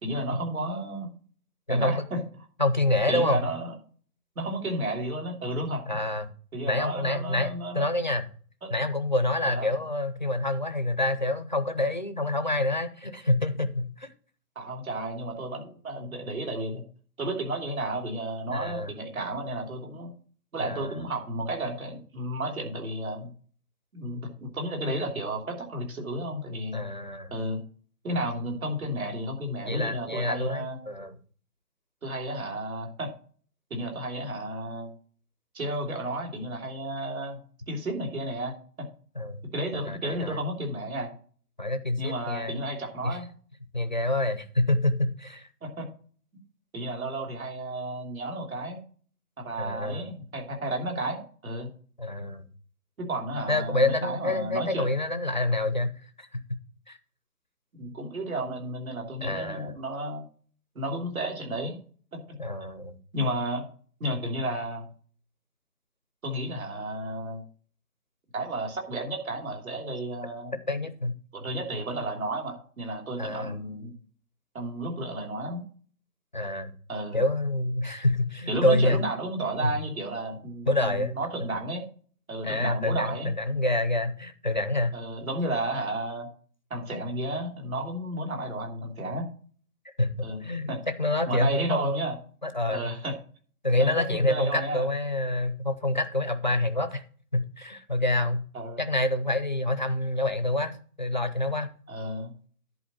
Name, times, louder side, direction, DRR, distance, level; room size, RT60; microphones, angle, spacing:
voice 1, 0.0-1.1 1.7-2.2 3.1-3.7 4.3-5.8 6.5-7.9 9.4-9.7 14.5-16.8 17.2-20.1 20.5-23.3 23.9-26.8 27.3-27.6 28.0-30.8 32.0-33.1 33.7-34.9 35.5-37.4 37.7-38.9 39.5-41.1 42.0-43.3 45.6-45.9 46.7-48.8 49.4-51.7 53.0-54.9 57.7-60.2 60.7-61.8 62.1-62.2 63.1-63.6 64.0-64.9 66.2-67.4 68.3-70.6 71.3-73.9 74.5-75.6 76.9-77.2 78.5-81.8 82.3-83.3 84.9-86.3 86.7-89.3 90.2-90.8 91.3-92.2 92.7-93.1 93.8-94.9 98.5-98.8 101.9-102.3, right 1 dB, 60° right, 2 dB, 3.2 m, -32 dB
voice 2, 1.7-2.0 2.6-3.4 5.9-6.3 6.6-8.3 8.7-14.1 18.5-18.9 20.6-21.0 26.7-27.3 29.7-31.1 39.2-39.4 39.7-40.4 41.6-42.6 43.0-43.2 43.7-45.5 49.6-50.1 52.0-52.5 53.5-56.3 56.9-57.0 59.2-59.7 62.4-63.0 70.7-71.1 73.2-73.6 76.3-76.7 77.1-79.0 79.6-79.7 80.7-81.2 82.4-85.0 89.8-91.9 92.4-92.9 93.6-97.0 97.3-98.4 98.8-101.7, left 2 dB, 30° left, 9 dB, 0.5 m, -27 dB
10.5 x 4.1 x 6.9 m, 0.43 s
hypercardioid pair, 165°, 48 cm